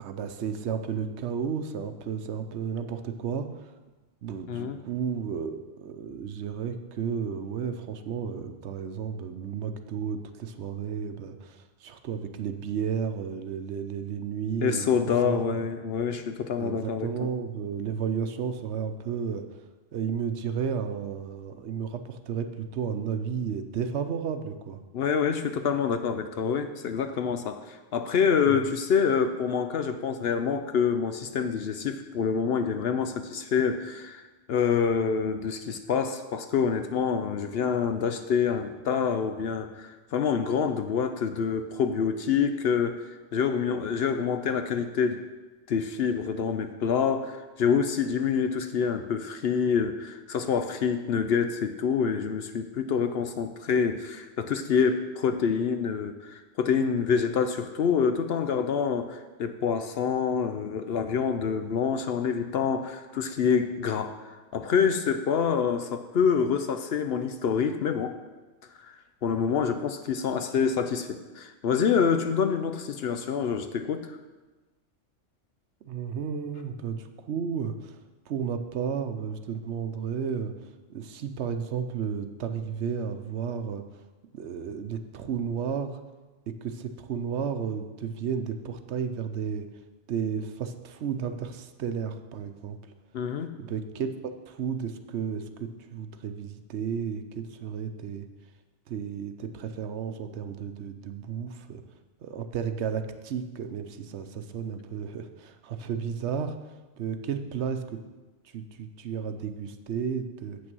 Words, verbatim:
Ah bah c'est c'est un peu le chaos, c'est un peu, c'est un peu n'importe quoi. Bon, du Mhm. coup, euh, euh, je dirais que, euh, ouais, franchement, euh, t'as raison, bah, le McDo, toutes les soirées, bah, surtout avec les bières, euh, les, les- les- les Et nuits, euh, tout ça. soda, ouais, ouais, je suis totalement d'accord avec toi. Exactement. Euh, l'évaluation serait un peu, euh, il me dirait, un- il me rapporterait plutôt un avis défavorable, quoi. Ouais, ouais, je suis totalement d'accord avec toi. Oui, c'est exactement ça. Après, euh, tu sais, euh, pour mon cas, je pense réellement que mon système digestif, pour le moment, il est vraiment satisfait euh, de ce qui se passe parce que honnêtement, euh, je viens d'acheter un tas ou bien vraiment une grande boîte de probiotiques. Euh, J'ai augmen- j'ai augmenté la qualité des fibres dans mes plats. J'ai aussi diminué tout ce qui est un peu frit, euh, que ce soit frites, nuggets et tout. Et je me suis plutôt reconcentré vers tout ce qui est protéines, euh, protéines végétales surtout, euh, tout en gardant les poissons, euh, la viande blanche, en évitant tout ce qui est gras. Après, je sais pas, euh, ça peut ressasser mon historique, mais bon, pour le moment, je pense qu'ils sont assez satisfaits. Vas-y, euh, tu me donnes une autre situation, je, je t'écoute. Mhm. Bah, du coup, euh, pour ma part, euh, je te demanderais euh, si par exemple tu arrivais à voir euh, euh, des trous noirs et que ces trous noirs euh, deviennent des portails vers des, des fast-food interstellaires, par exemple. Eh Mhm. ben, quel fast-food est-ce que, est-ce que tu voudrais visiter et quelles seraient tes, tes, tes préférences en termes de, de, de bouffe euh, intergalactique, même si ça, ça sonne un peu, un peu bizarre. Euh, quel plat est-ce que tu, tu, tu iras déguster?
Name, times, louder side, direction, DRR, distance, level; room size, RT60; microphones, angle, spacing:
voice 1, 0.0-3.7 4.2-14.9 15.2-15.6 16.6-19.6 19.9-24.8 28.5-28.7 75.8-78.0 78.3-83.8 84.3-86.0 86.5-89.7 90.1-92.8 93.6-94.1 94.5-98.3 98.9-101.8 102.2-106.6 107.0-108.0 108.5-110.6, right 7 dB, 70° right, 8 dB, 0.9 m, -33 dB
voice 2, 14.6-17.1 24.9-45.2 45.7-68.2 68.8-68.9 69.2-74.2 93.1-93.5, left 6 dB, 65° left, 8 dB, 0.8 m, -27 dB
8.0 x 6.2 x 6.1 m, 1.2 s
omnidirectional pair, 1.2 m